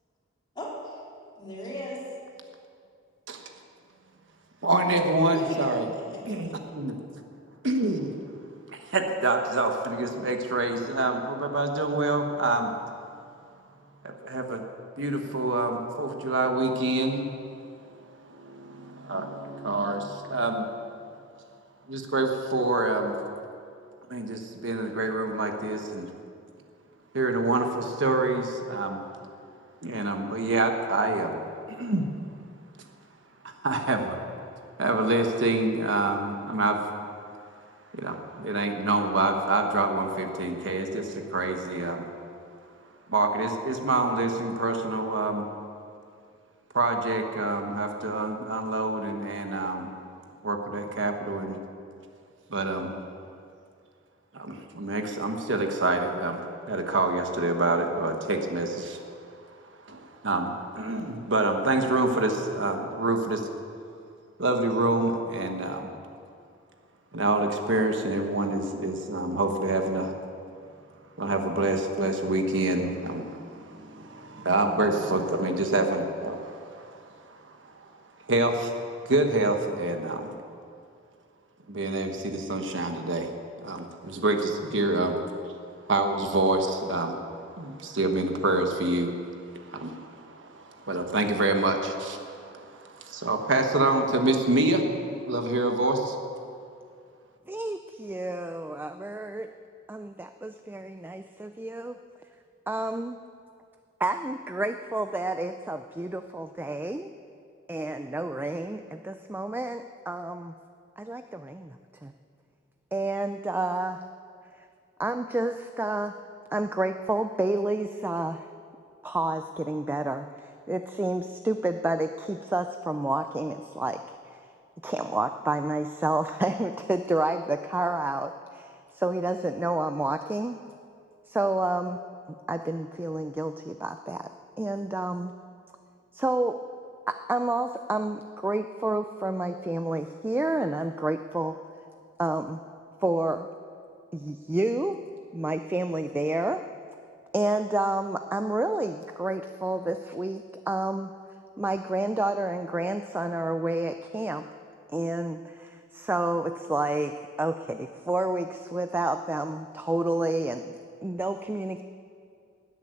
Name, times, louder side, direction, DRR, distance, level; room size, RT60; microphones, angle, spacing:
voice 1, 0.6-1.0 1.4-2.0 5.3-6.5, equal, 25° left, -4 dB, 3.4 m, -38 dB
voice 2, 4.6-5.8 6.3-7.0 7.6-8.1 8.7-12.7 14.0-14.6 15.0-17.3 17.6-20.7 21.9-23.1 24.1-26.1 27.1-29.0 29.8-31.4 31.7-32.1 33.6-34.2 34.8-36.8 37.9-42.1 43.1-45.5 46.7-49.9 50.4-51.6 52.5-52.9 54.3-56.4 56.7-59.0 59.9-60.5 60.7-63.4 64.4-65.9 67.1-70.1 71.2-77.0 77.6-77.9 78.3-80.3 81.7-83.3 83.6-85.2 85.9-87.2 87.5-89.1 89.5-94.8 95.3-96.2, right 2 dB, 75° right, 5 dB, 1.3 m, -27 dB
voice 3, 97.5-99.5 99.9-101.9 102.7-103.2 104.0-107.1 107.7-110.5 111.0-111.8 112.0-112.1 112.9-114.0 115.0-116.1 116.5-118.5 119.0-124.2 124.8-130.6 131.3-132.0 132.5-134.3 134.6-135.3 136.1-136.6 137.1-141.6 142.2-142.6 143.0-143.5 144.1-145.0 145.3-146.6 147.3-151.1 151.6-154.4 154.9-160.8 161.0-161.8, right 2 dB, 10° right, 9 dB, 0.3 m, -29 dB
13.0 x 8.4 x 9.7 m, 2.4 s
head